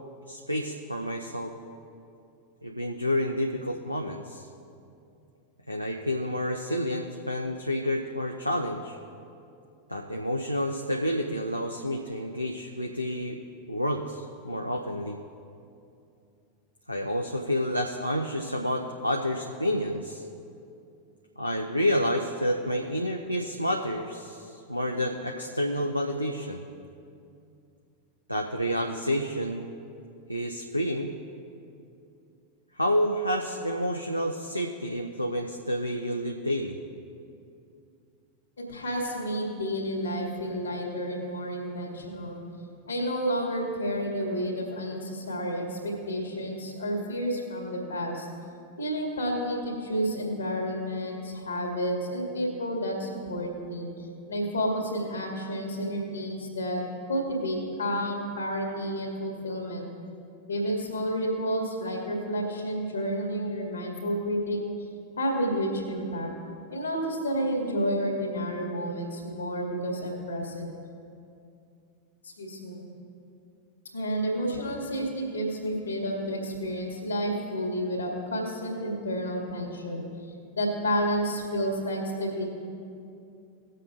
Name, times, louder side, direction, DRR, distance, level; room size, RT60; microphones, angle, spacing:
voice 1, 0.3-1.5 2.6-4.5 5.7-9.0 9.9-13.4 13.7-15.2 16.9-20.2 21.4-26.6 28.3-29.7 30.3-31.1 32.7-36.8, equal, 90° left, 1 dB, 0.5 m, -29 dB
voice 2, 38.6-42.4 42.9-48.3 48.8-53.9 54.3-56.8 57.1-59.9 60.5-64.7 65.2-66.3 66.7-70.7 72.2-72.8 73.9-80.1 80.6-82.5, equal, 75° left, 0 dB, 2.2 m, -30 dB
19.0 x 7.5 x 2.5 m, 2.6 s
figure-of-eight pair, 90°, 0 cm